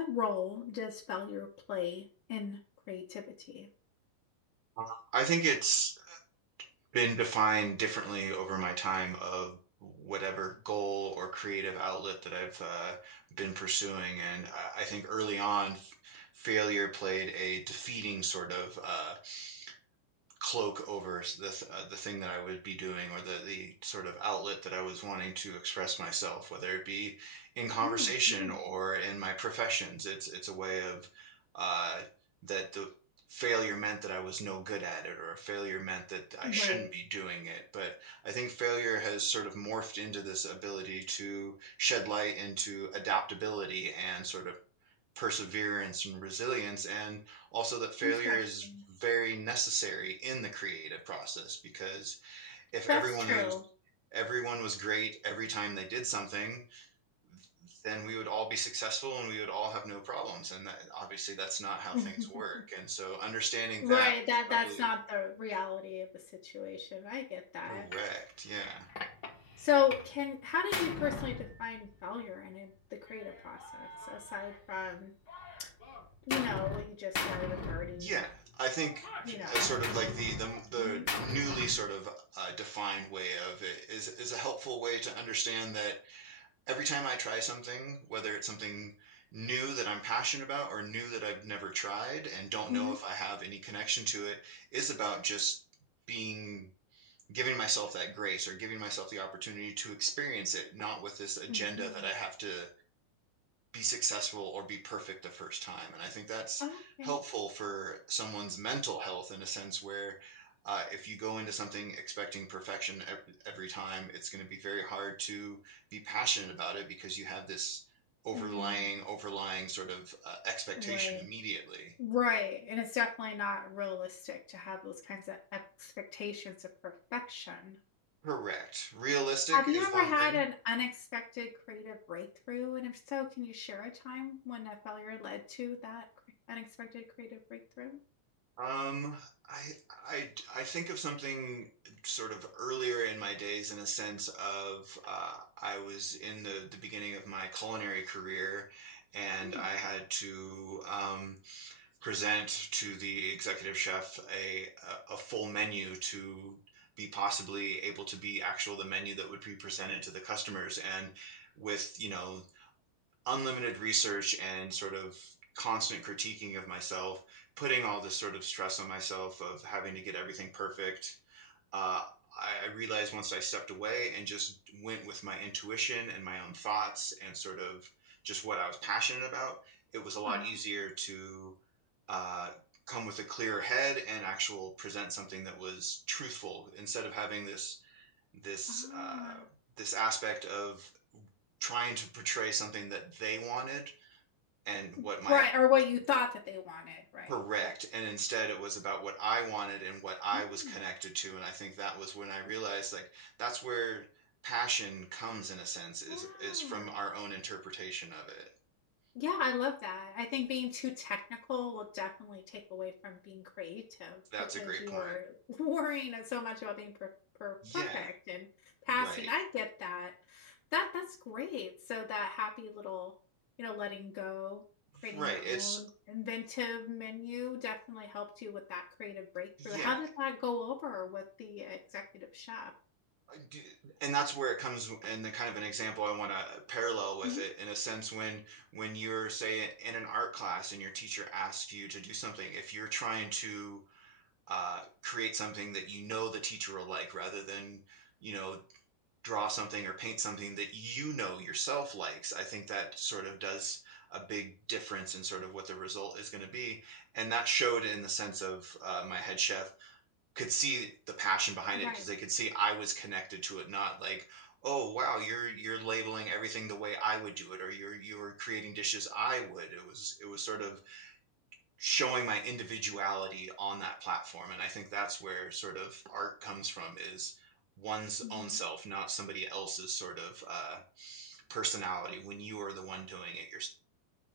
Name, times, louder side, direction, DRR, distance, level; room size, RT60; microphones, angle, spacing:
voice 1, 0.0-2.6 2.9-3.7 27.8-28.1 28.4-28.5 36.4-36.9 48.0-48.4 48.6-48.8 52.9-53.6 61.9-62.6 63.8-67.9 69.6-75.1 75.6-75.7 76.3-78.2 79.3-79.6 80.8-81.1 92.7-93.0 101.5-102.1 106.6-107.2 118.3-118.9 120.8-121.2 122.0-127.8 129.5-136.0 136.5-138.0 149.4-149.7 180.3-180.6 188.7-189.5 195.0-197.4 200.3-200.8 206.1-206.9 209.2-211.2 211.5-217.1 217.4-218.5 218.9-223.1 223.6-224.6 225.0-232.7 237.2-237.5 261.8-262.0 278.2-278.6, left 8 dB, 75° left, -3 dB, 2.5 m, -36 dB
voice 2, 4.8-6.2 6.9-19.8 20.4-32.1 32.4-32.9 33.3-44.5 45.2-53.5 54.1-56.9 57.3-64.1 64.6-64.8 67.7-68.9 78.0-95.6 96.1-102.7 103.7-113.2 113.4-117.8 118.2-121.9 128.2-130.3 138.6-162.7 163.3-181.5 182.1-182.5 182.9-188.1 188.4-189.4 189.8-191.3 191.6-194.2 194.7-195.4 197.3-204.1 204.4-208.5 214.3-215.2 217.6-218.1 219.0-219.2 225.0-225.8 229.6-230.0 233.3-244.2 244.5-248.6 249.2-260.0 260.4-271.2 271.8-277.5 277.8-283.7, right 6 dB, 75° right, 4 dB, 2.4 m, -37 dB
Gunshot gunfire, 67.9-68.1 68.6-70.2 70.4-72.1 73.1-74.9 75.3-76.8 77.1-78.4 78.7-81.9, left 4 dB, 50° left, 1.2 m, -39 dB
9.3 x 3.5 x 6.3 m, 0.38 s
omnidirectional pair, 3.7 m